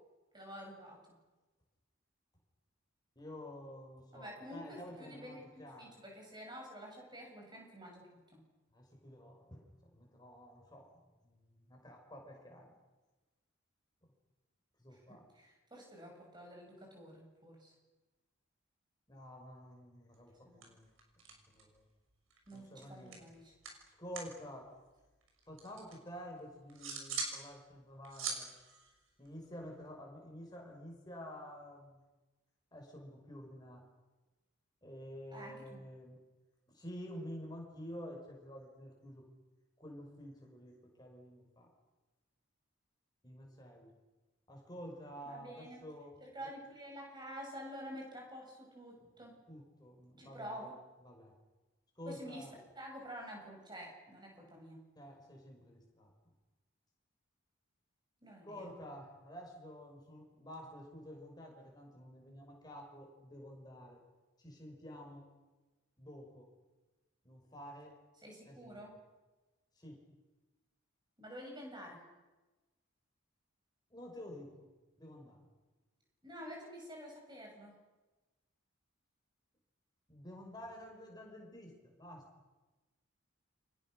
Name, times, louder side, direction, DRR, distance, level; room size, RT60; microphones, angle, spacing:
voice 1, 0.3-1.0 4.1-8.2 15.3-17.7 20.5-20.6 22.5-23.5 35.3-35.8 45.3-45.8 46.2-49.4 50.2-50.7 52.1-52.5 52.8-54.8 58.2-58.7 68.2-68.9 71.2-72.0 76.2-77.7, equal, 20° right, 0 dB, 7.1 m, -49 dB
voice 2, 3.2-5.9 8.7-10.9 11.2-12.7 14.0-14.1 14.8-15.2 19.1-20.9 21.5-21.9 22.5-23.2 23.9-24.7 25.5-28.5 29.2-32.0 32.7-33.8 34.8-36.2 36.7-39.3 39.8-41.7 43.2-43.9 44.5-46.1 49.5-50.7 51.0-51.3 52.0-52.5 54.9-56.1 58.4-64.0 64.4-65.3 66.0-66.5 67.2-68.0 68.4-68.8 69.7-70.0 73.9-74.5 75.0-75.5 80.1-82.3, equal, 20° left, 0 dB, 5.9 m, -50 dB
sound 1, 20.1-20.4 20.6-21.8 22.1-24.4 24.7-26.0 26.4-27.4 27.7-29.8, right 4 dB, 70° right, 6.3 m, -44 dB
29.0 x 26.0 x 6.5 m, 1.2 s
head